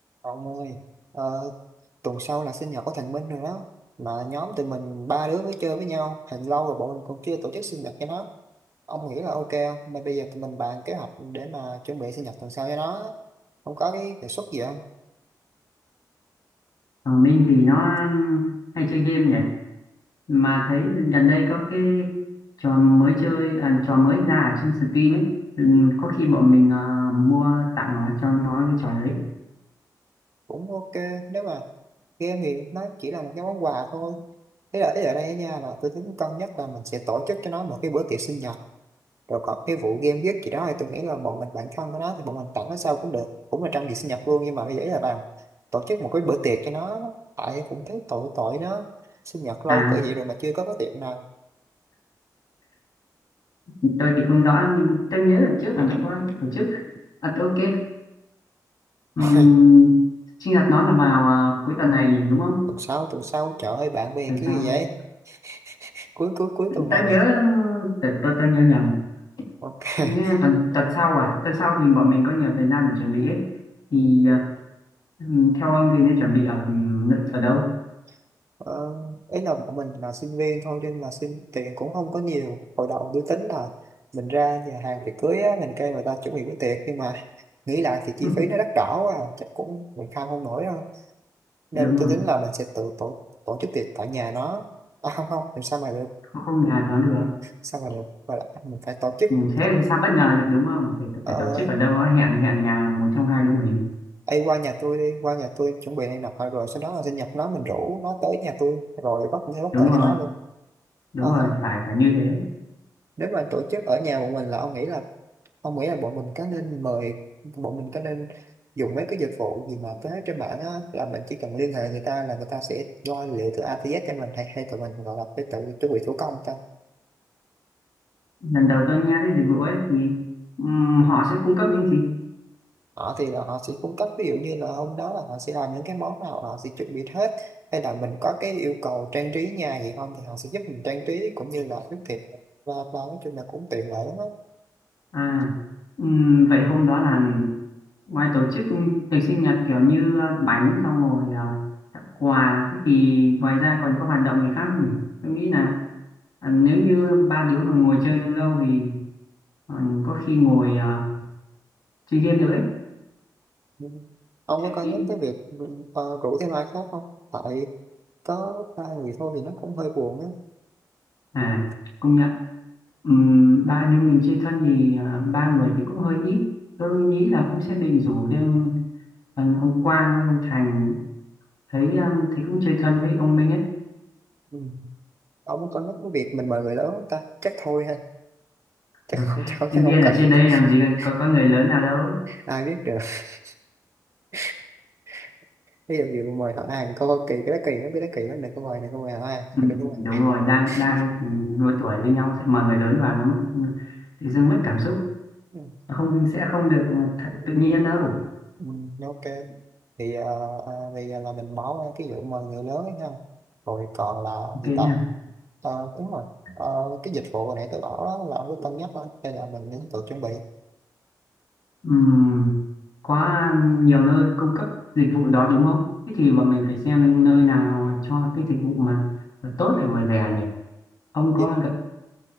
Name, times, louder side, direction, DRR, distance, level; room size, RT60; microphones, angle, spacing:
voice 1, 0.2-0.8 1.1-1.5 2.0-3.6 4.0-8.3 8.9-13.1 13.7-14.8 30.5-31.6 32.2-34.2 34.7-38.6 39.3-45.2 45.7-48.8 49.3-51.2 59.2-59.5 62.7-64.9 65.3-67.2 69.6-70.4 73.9-74.4 78.7-83.7 84.1-87.2 87.7-90.9 91.7-93.2 93.5-94.7 95.0-96.1 97.6-99.3 101.3-101.7 104.3-110.3 111.2-111.6 113.2-115.0 115.6-118.4 118.8-126.6 133.0-142.2 142.7-144.3 163.8-164.1 164.5-167.1 167.3-167.7 168.2-170.4 184.5-184.9 185.5-188.0 189.1-190.2 190.5-190.6 191.0-191.1 192.3-193.5 194.3-194.5 195.1-195.3 195.9-200.3 200.7-200.9 205.5-205.7 207.4-207.5 208.6-209.5 210.0-213.2 213.7-214.9 215.6-220.4 231.4-231.5, right 3 dB, 45° right, 5 dB, 1.1 m, -28 dB
voice 2, 17.1-19.5 20.3-22.1 22.6-29.2 49.7-50.0 53.7-56.8 57.2-57.8 59.2-60.0 60.4-62.7 64.3-64.7 66.7-69.0 70.0-73.5 73.9-74.5 75.2-77.7 88.2-88.4 91.7-92.2 96.3-97.3 99.3-103.8 109.7-110.1 111.1-112.5 128.4-130.2 130.6-132.1 145.1-145.5 146.0-147.5 148.1-151.6 151.9-155.8 156.4-159.0 159.7-161.1 162.1-162.7 164.8-165.1 171.3-171.6 172.0-172.3 173.0-176.5 176.8-178.8 179.4-181.0 181.7-183.7 189.1-192.2 199.5-203.7 204.2-205.0 205.9-208.1 214.6-215.0 221.8-222.6 223.1-224.7 225.0-229.1 229.4-230.5 231.1-231.7, left 2 dB, 70° left, -1 dB, 3.5 m, -20 dB
17.5 x 15.0 x 2.4 m, 0.94 s
wide cardioid pair, 100°, 7 cm